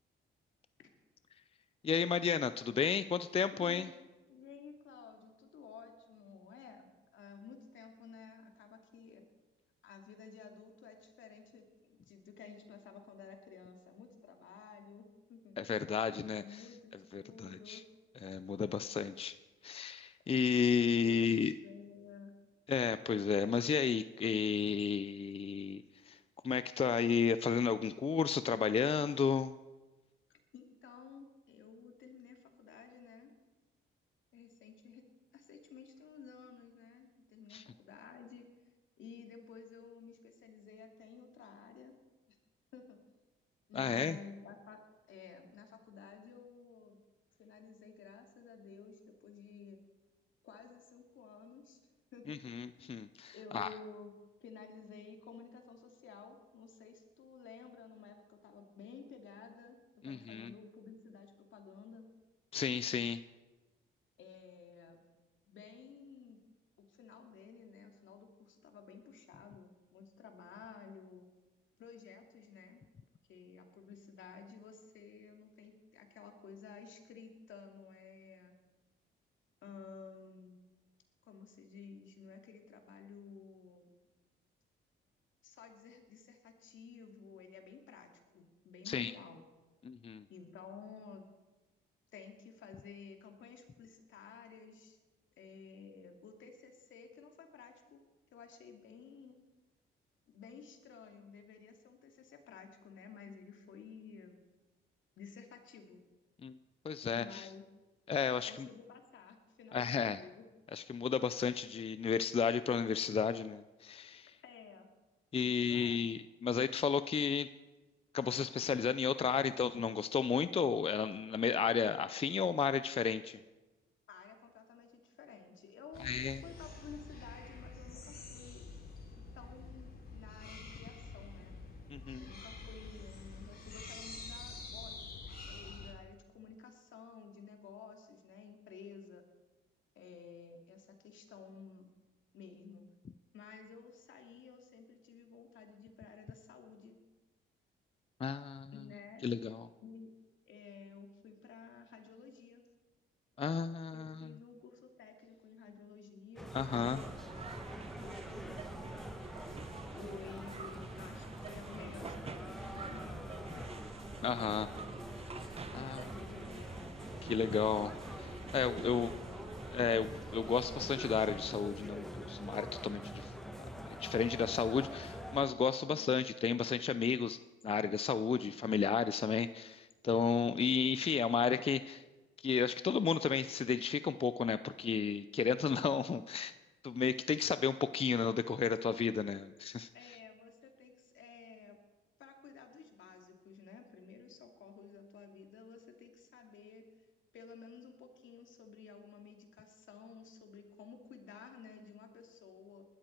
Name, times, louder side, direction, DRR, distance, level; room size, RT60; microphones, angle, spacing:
voice 1, 1.8-3.9 15.6-16.4 17.1-17.8 18.2-19.4 19.6-21.5 22.7-26.2 26.4-29.5 37.5-37.6 43.7-44.2 52.3-53.7 60.0-60.5 62.5-63.2 88.9-89.1 89.8-90.2 106.4-106.6 106.8-107.5 108.1-108.7 109.7-110.2 110.7-114.3 115.3-117.5 118.1-123.4 126.0-126.4 131.9-132.3 148.2-148.7 149.2-149.7 153.4-154.3 156.5-157.0 164.2-164.7 165.7-166.0 167.2-167.9 168.2-169.1 169.7-173.3 173.9-177.4 177.6-182.0 182.4-186.5 186.8-189.9, left 6 dB, 30° left, 13 dB, 0.5 m, -33 dB
voice 2, 3.5-3.9 4.3-9.2 9.8-15.6 16.3-17.8 21.0-22.3 30.3-33.3 34.3-35.0 35.3-38.5 39.0-41.9 42.3-42.4 42.7-43.0 43.7-44.8 45.1-47.0 47.4-49.8 50.4-51.8 52.1-52.4 52.7-53.0 53.3-54.1 54.4-59.8 60.0-62.0 64.2-65.0 65.5-66.4 66.8-71.3 71.8-72.8 73.3-78.5 79.6-80.6 81.2-83.9 85.4-89.4 90.3-91.3 92.1-95.0 95.4-98.0 98.3-99.4 100.3-104.4 105.2-106.0 107.2-107.6 108.4-110.4 111.4-111.5 114.4-114.9 115.4-116.0 124.1-126.1 126.4-128.8 129.3-131.6 132.2-139.2 140.0-141.9 142.3-142.8 143.3-147.0 148.7-149.3 149.8-150.1 150.5-152.6 153.9-157.5 158.0-158.9 160.0-163.7 164.5-165.1 165.7-166.8 168.9-169.4 175.8-176.2 189.9-191.8 192.2-196.8 197.3-202.8, left 6 dB, 75° left, 4 dB, 2.4 m, -53 dB
sound 1, 125.9-135.9, left 4 dB, 50° left, 2.8 m, -48 dB
sound 2, 156.4-175.5, equal, ahead, 1.4 m, -45 dB
sound 3, 156.8-171.6, right 5 dB, 30° right, 0.9 m, -49 dB
19.5 x 13.0 x 4.5 m, 1.2 s
cardioid pair, 90°, 20 cm